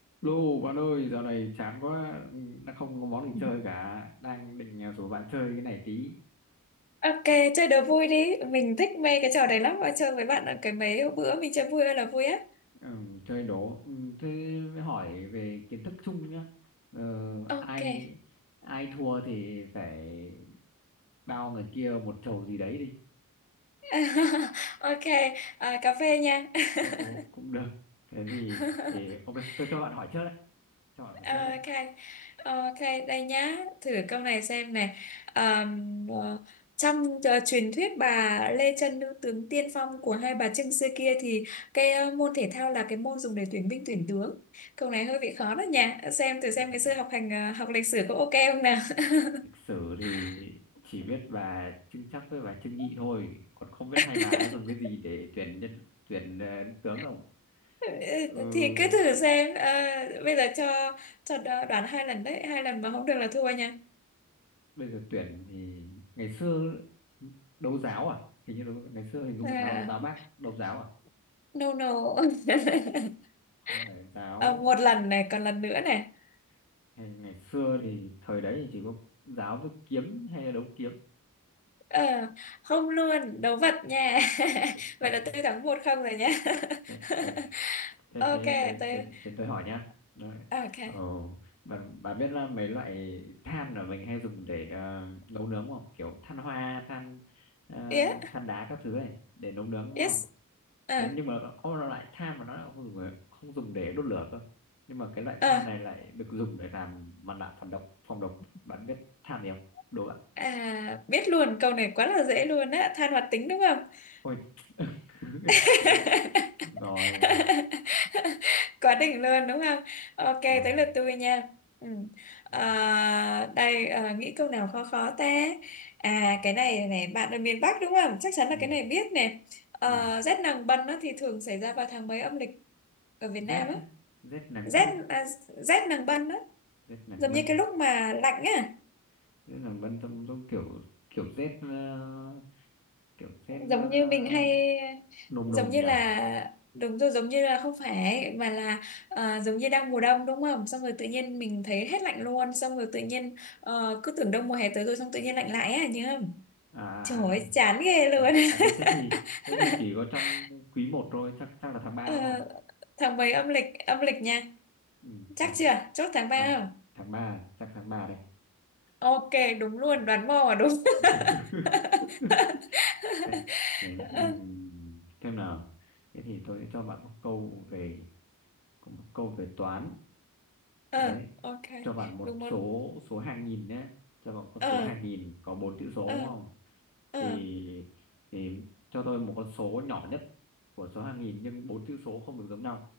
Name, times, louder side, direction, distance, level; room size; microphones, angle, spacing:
voice 1, 0.2-6.2 12.8-16.5 16.9-18.2 18.6-20.6 21.3-22.9 26.8-27.7 28.1-28.6 28.9-30.3 31.0-31.5 32.2-32.3 46.5-46.8 49.7-50.6 50.8-57.2 58.3-58.9 64.8-66.8 67.2-67.3 67.6-68.2 68.5-70.9 73.7-74.6 77.0-79.0 79.3-81.0 85.0-85.1 86.9-87.4 88.1-89.9 90.2-91.4 91.6-99.1 99.4-100.2 101.0-104.4 104.9-108.3 108.7-109.0 109.2-109.6 109.9-110.1 114.2-114.4 114.8-115.5 115.8-116.0 116.8-117.3 120.5-120.8 122.5-122.6 128.5-128.7 129.9-130.1 133.4-133.8 134.2-134.8 136.9-137.5 139.5-140.8 141.1-142.7 143.2-144.5 145.3-146.0 156.7-157.4 158.2-159.1 159.5-162.4 165.0-165.5 166.4-166.5 167.0-168.2 171.1-171.7 172.2-172.3 172.8-172.9 173.3-173.4 173.8-175.7 176.1-178.1 178.9-179.9 181.0-181.3 181.8-183.9 184.2-186.5 187.2-187.8 188.3-188.6 188.9-190.2 190.8-192.8, left 2 dB, 70° left, 2.6 m, -36 dB
voice 2, 7.0-12.5 17.5-18.0 23.8-27.2 28.3-29.0 29.4-29.6 31.2-36.4 36.8-49.5 50.0-50.3 54.0-54.6 57.8-63.8 69.4-70.0 71.5-73.2 73.7-73.9 74.4-76.1 81.9-87.9 88.2-89.0 90.5-91.0 97.9-98.3 100.0-100.2 100.9-101.1 105.4-105.7 110.4-114.2 115.5-116.7 117.0-121.5 121.8-132.6 133.2-133.8 134.7-136.5 137.2-138.7 143.5-156.4 157.1-159.8 160.1-160.5 162.1-162.5 163.0-164.5 165.4-166.7 169.0-172.0 172.3-174.4 180.9-181.2 181.4-181.9 182.2-182.6 184.6-184.9 186.1-186.3 187.1-187.5, left 5 dB, 35° left, 1.0 m, -27 dB
16.0 x 11.0 x 7.5 m
head